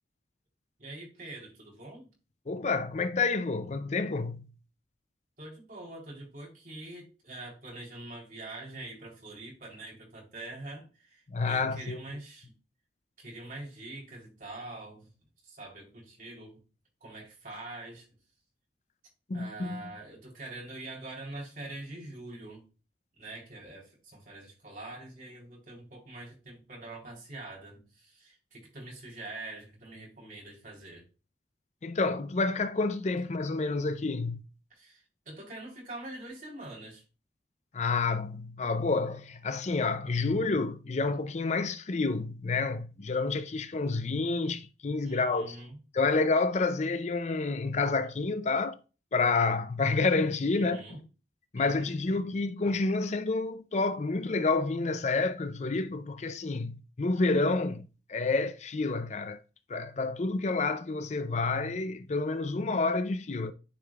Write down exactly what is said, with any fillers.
E aí, Pedro, tudo bom? Opa, como é que tá aí, vô? Quanto tempo? Tô de boa, tô de boa aqui, é, planejando uma viagem aí pra Floripa, né, ir pra tua terra. E eu Ah, queria sim. umas, queria umas dicas e tal, saber contigo como é que faz. Ah, eu tô querendo ir agora nas férias de julho, né, que é- é- são férias escolares, e aí eu vou ter um pouco mais de tempo pra dar uma passeada. O que que tu me sugere, o que que tu me recomenda de fazer? Então, tu vai ficar quanto tempo mais ou menos aqui? Eu tô querendo ficar umas duas semanas. Ah, ah, boa. Assim, ó, julho já é um pouquinho mais frio, né? Geralmente aqui fica uns vinte, quinze graus. Uhum, Então é legal trazer ali um, um casaquinho, tá? Para para garantir, né? uhum, Mas eu te uhum. digo que continua sendo top, muito legal vir nessa época de Floripa, porque assim, no verão é fila, cara. Para tudo que é lado que você vai, pelo menos uma hora de fila.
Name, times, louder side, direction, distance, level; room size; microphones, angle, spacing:
voice 1, 0.8-2.1 5.4-12.5 13.2-15.1 15.4-16.6 17.0-18.1 19.3-22.6 23.2-31.0 34.7-37.0 45.0-45.8 50.5-51.0 51.5-52.2, right 2 dB, 50° right, 3.9 m, -44 dB
voice 2, 2.5-4.5 11.3-12.0 19.3-19.8 31.8-34.4 37.7-45.6 45.9-48.8 49.1-50.8 51.5-59.4 59.7-63.5, left 3 dB, 40° left, 0.5 m, -29 dB
9.9 x 5.0 x 2.4 m
head